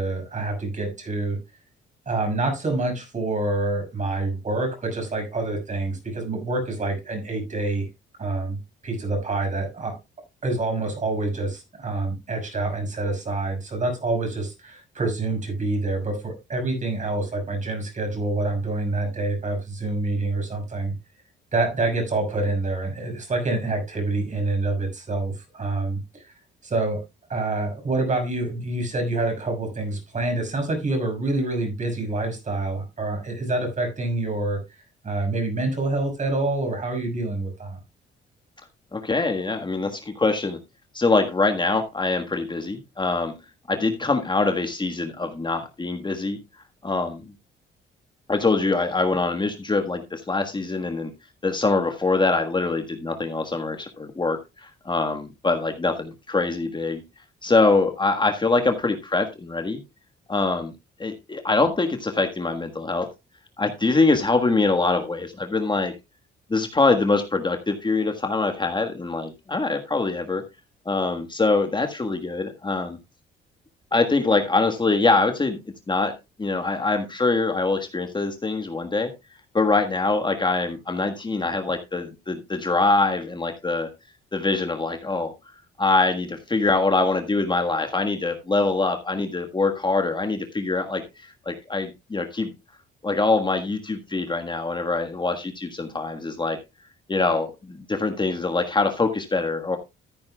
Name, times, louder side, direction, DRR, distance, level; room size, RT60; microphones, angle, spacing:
voice 1, 0.0-1.4 2.1-7.8 8.2-8.6 8.8-10.0 10.4-20.9 21.5-26.3 26.6-27.0 27.3-34.6 35.0-37.8, right 2 dB, 40° right, 4 dB, 6.2 m, -27 dB
voice 2, 38.9-40.6 40.9-43.3 43.7-46.4 46.8-47.2 48.3-51.1 51.4-57.0 57.4-59.8 60.3-60.7 61.0-63.1 63.6-65.9 66.5-70.4 70.8-73.0 73.9-75.6 75.9-76.1 76.4-79.1 79.5-83.9 84.3-85.3 85.8-92.5 93.0-96.6 97.1-99.8, left 3 dB, 25° left, 5 dB, 1.5 m, -24 dB
14.0 x 9.4 x 2.3 m, 0.24 s
cardioid pair, 90°, 20 cm